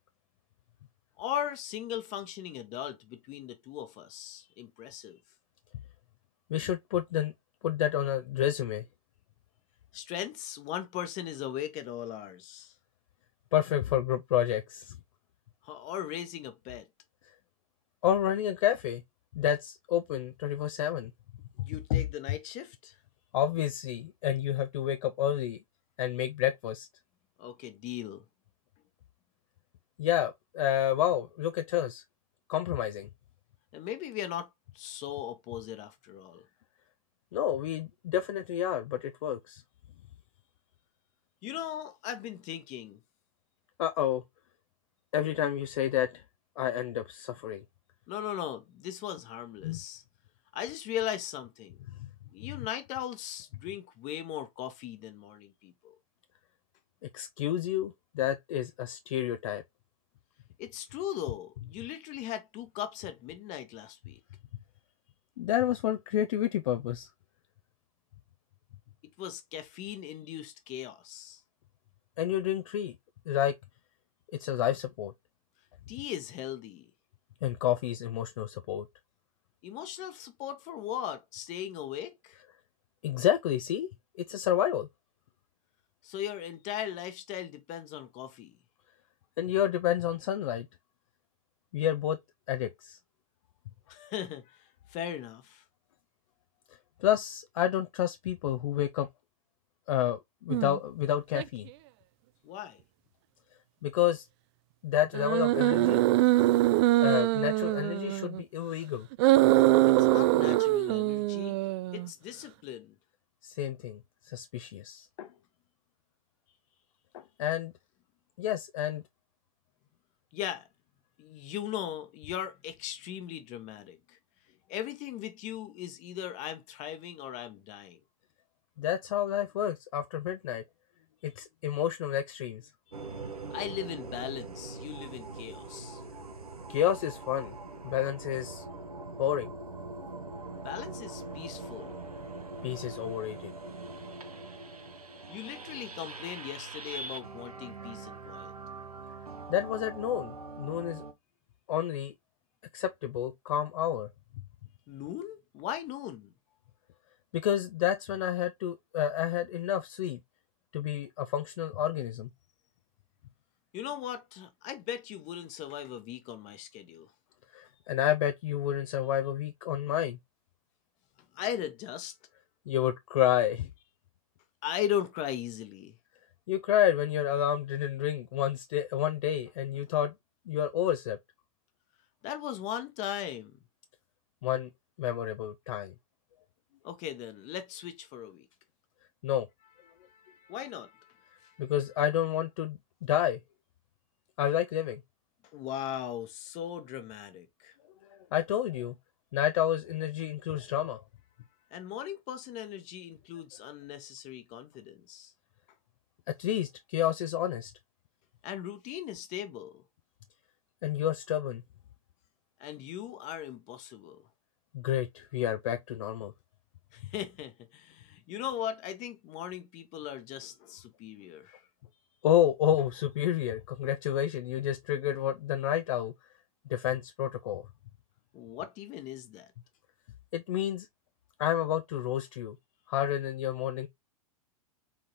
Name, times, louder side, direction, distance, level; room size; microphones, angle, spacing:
voice 1, 1.2-5.2 9.9-12.7 15.6-16.9 21.6-23.0 27.4-28.2 33.7-34.5 34.7-36.4 41.4-43.0 48.1-50.0 50.5-51.8 52.3-55.9 60.6-64.2 69.2-71.4 75.9-76.9 79.6-82.4 86.0-88.6 93.9-95.6 102.4-102.8 109.9-111.6 111.9-113.0 120.3-120.7 121.2-124.2 124.7-128.0 132.9-133.2 133.5-136.0 140.6-142.0 145.3-148.5 154.9-156.3 163.7-167.1 171.3-172.1 174.6-175.9 182.2-183.5 186.8-188.4 190.1-191.6 195.5-197.7 201.7-205.3 208.4-209.8 212.6-214.2 216.9-221.6 228.3-229.5, left 11 dB, 40° left, 1.2 m, -38 dB
voice 2, 6.5-7.3 7.6-8.8 13.5-15.0 18.0-19.0 19.3-21.1 21.6-22.1 23.3-25.6 26.0-26.9 30.0-32.0 32.5-33.1 37.3-39.6 43.8-44.2 45.1-46.2 46.6-47.6 49.6-49.8 52.0-52.1 57.1-59.6 65.4-67.1 72.2-73.0 73.3-73.5 74.4-75.1 77.4-78.9 83.0-83.9 84.2-84.9 89.4-90.7 91.7-92.2 92.5-93.0 97.0-99.1 99.9-101.7 103.8-104.3 104.8-106.0 107.0-109.1 113.4-115.3 117.1-117.7 118.4-119.0 128.8-130.6 131.2-132.7 136.7-137.5 137.8-138.6 139.2-139.5 142.6-143.5 149.5-151.1 151.7-152.1 152.7-154.1 157.3-160.2 160.7-162.3 167.5-170.2 172.7-173.7 176.5-180.1 180.5-181.2 184.4-184.7 185.0-185.9 189.2-189.5 191.6-193.4 194.4-195.0 198.1-198.9 199.3-201.0 206.4-207.7 210.8-211.6 214.7-216.3 222.2-226.1 226.7-227.6 230.3-230.9 231.4-232.6 232.9-233.9, left 11 dB, 60° left, 0.5 m, -29 dB
sound 1, 100.5-100.8 101.3-101.4 105.1-108.4 109.1-112.1, right 17 dB, 45° right, 0.4 m, -24 dB
sound 2, 132.9-151.1, right 3 dB, 90° right, 1.0 m, -42 dB
4.2 x 3.8 x 3.1 m
hypercardioid pair, 100°, 19 cm